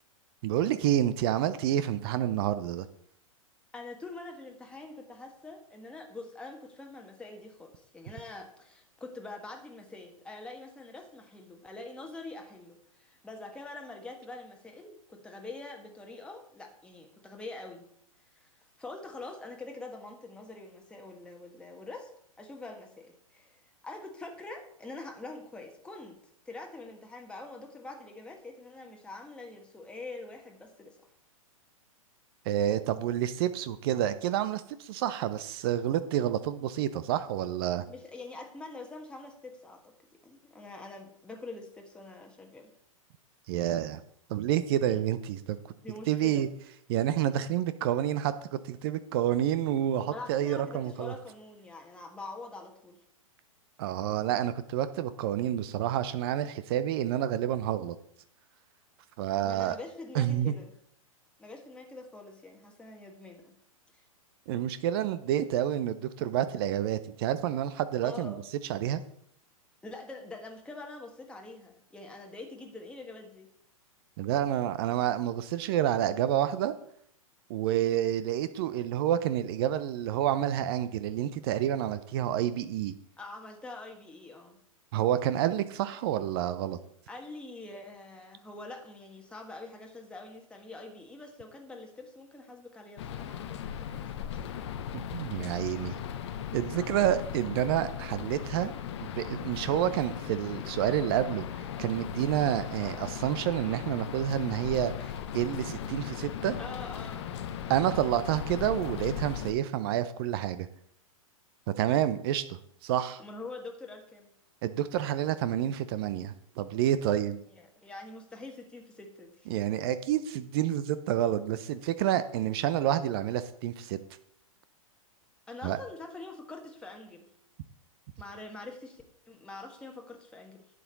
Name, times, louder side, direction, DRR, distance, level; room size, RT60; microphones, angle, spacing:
voice 1, 0.4-2.9 32.5-37.9 43.5-44.0 44.3-45.6 46.1-46.5 46.9-51.1 53.8-58.0 59.2-59.8 60.1-60.5 64.5-68.3 68.7-69.0 74.2-76.7 77.5-82.9 84.9-86.8 94.9-96.0 96.5-98.7 99.0-104.9 105.3-106.5 107.7-110.7 111.7-113.2 114.6-117.4 119.5-124.0 125.6-125.8, right 11 dB, 40° right, 13 dB, 0.7 m, -29 dB
voice 2, 3.7-17.9 18.3-18.5 18.8-22.1 22.4-23.6 23.8-26.2 26.4-30.9 37.9-39.9 40.2-42.7 44.9-45.0 45.8-46.5 50.1-53.0 59.4-60.7 61.4-63.5 68.0-68.4 69.8-73.5 83.2-84.6 87.1-94.1 96.7-97.1 106.6-107.2 111.9-112.0 113.2-114.3 117.1-117.2 117.5-119.6 125.5-127.3 128.2-130.7, left 2 dB, 5° left, 1 dB, 1.4 m, -45 dB
sound 1, 93.0-109.5, left 9 dB, 50° left, 0.8 m, -38 dB
11.0 x 7.8 x 4.0 m, 0.67 s
figure-of-eight pair, 110°, 18 cm